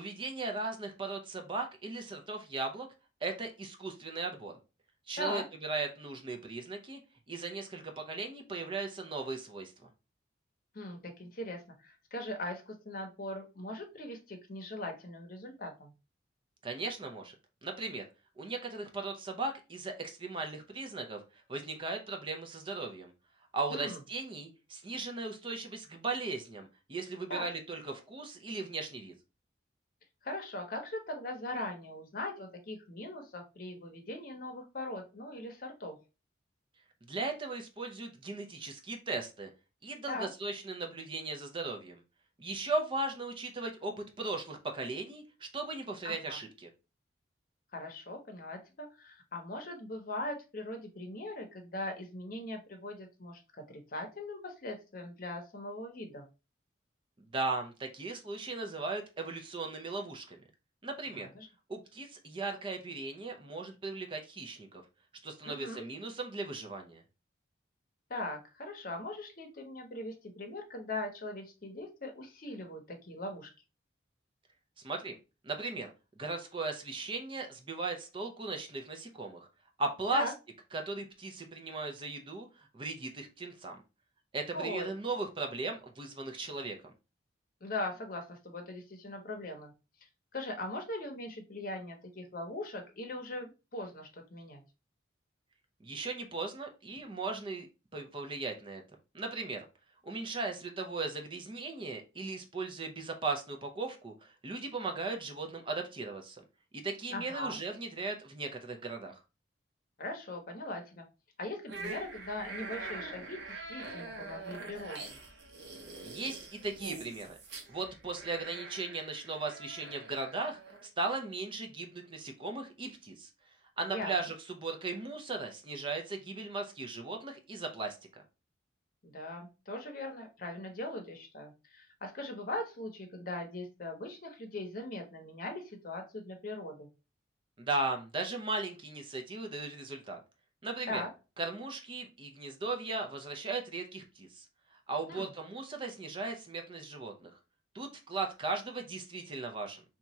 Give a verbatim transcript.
Выведение разных пород собак или сортов яблок– это искусственный отбор. Человек Так. выбирает нужные признаки, и за несколько поколений появляются новые свойства. Хм, как интересно. Скажи, а искусственный отбор может привести к нежелательным результатам? Конечно, может. Например, у некоторых пород собак из-за экстремальных признаков возникают проблемы со здоровьем, а у Хм, растений сниженная устойчивость к болезням, если так. выбирали только вкус или внешний вид. Хорошо, а как же тогда заранее узнать о таких минусах при выведении новых пород, ну или сортов? Для этого используют генетические тесты и Так. долгосрочное наблюдение за здоровьем. Еще важно учитывать опыт прошлых поколений, чтобы не повторять Ага. ошибки. Хорошо, поняла тебя. А может, бывают в природе примеры, когда изменения приводят, может, к отрицательным последствиям для самого вида? Да, такие случаи называют эволюционными ловушками. Например, Надо же. у птиц яркое оперение может привлекать хищников, что становится Мгм. минусом для выживания. Так, хорошо. А можешь ли ты мне привести пример, когда человеческие действия усиливают такие ловушки? Смотри, например, городское освещение сбивает с толку ночных насекомых, а Так. пластик, который птицы принимают за еду, вредит их птенцам. Это примеры Ой, новых проблем, вызванных человеком. да, согласна с тобой, это действительно проблема. Скажи, а можно ли уменьшить влияние таких ловушек или уже поздно что-то менять? Еще не поздно и можно и по- повлиять на это. Например, уменьшая световое загрязнение или используя безопасную упаковку, люди помогают животным адаптироваться. И такие меры Ага, уже внедряют в некоторых городах. хорошо, поняла тебя. А есть ли примеры, когда небольшие шаги действительно помогли природе? Есть и такие примеры. Вот после ограничения ночного освещения в городах стало меньше гибнуть насекомых и птиц. А на Ясно. пляжах с уборкой мусора снижается гибель морских животных из-за пластика. Да, тоже верно. Правильно делают, я считаю. А скажи, бывают случаи, когда действия обычных людей заметно меняли ситуацию для природы? Да, даже маленькие инициативы дают результат. Например, Так. кормушки и гнездовья возвращают редких птиц, а М, уборка мусора снижает смертность животных. Тут вклад каждого действительно важен.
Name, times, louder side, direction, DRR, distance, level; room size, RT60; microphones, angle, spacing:
voice 1, 0.0-2.9 3.2-4.6 5.1-7.0 7.3-9.7 16.6-17.3 17.6-18.0 18.4-21.2 21.5-23.1 23.5-29.1 37.1-39.5 39.8-42.0 42.4-46.7 57.2-60.4 60.8-61.3 61.7-64.8 65.2-67.0 74.8-75.2 75.4-75.9 76.2-79.5 79.8-80.3 80.7-83.8 84.3-86.8 95.8-97.7 97.9-98.8 99.1-99.7 100.0-106.4 106.8-109.2 116.0-117.4 117.7-123.3 123.8-128.2 137.6-140.2 140.6-141.0 141.4-144.4 144.7-147.3 147.7-149.8, right 3 dB, 30° right, 3 dB, 0.6 m, -37 dB
voice 2, 10.7-15.9 23.7-24.0 27.3-27.5 30.2-36.0 40.1-40.3 46.0-46.4 47.7-56.2 61.1-61.5 65.4-65.8 68.1-73.5 80.1-80.3 84.5-84.9 87.6-89.7 90.3-94.6 107.1-107.6 110.0-111.0 111.4-115.0 123.9-124.2 129.0-136.9 140.9-141.1 145.1-145.3, left 1 dB, 50° left, 4 dB, 0.8 m, -40 dB
sound 1, 111.7-120.8, right 3 dB, 65° right, 0.8 m, -45 dB
2.8 x 2.4 x 4.0 m, 0.30 s
head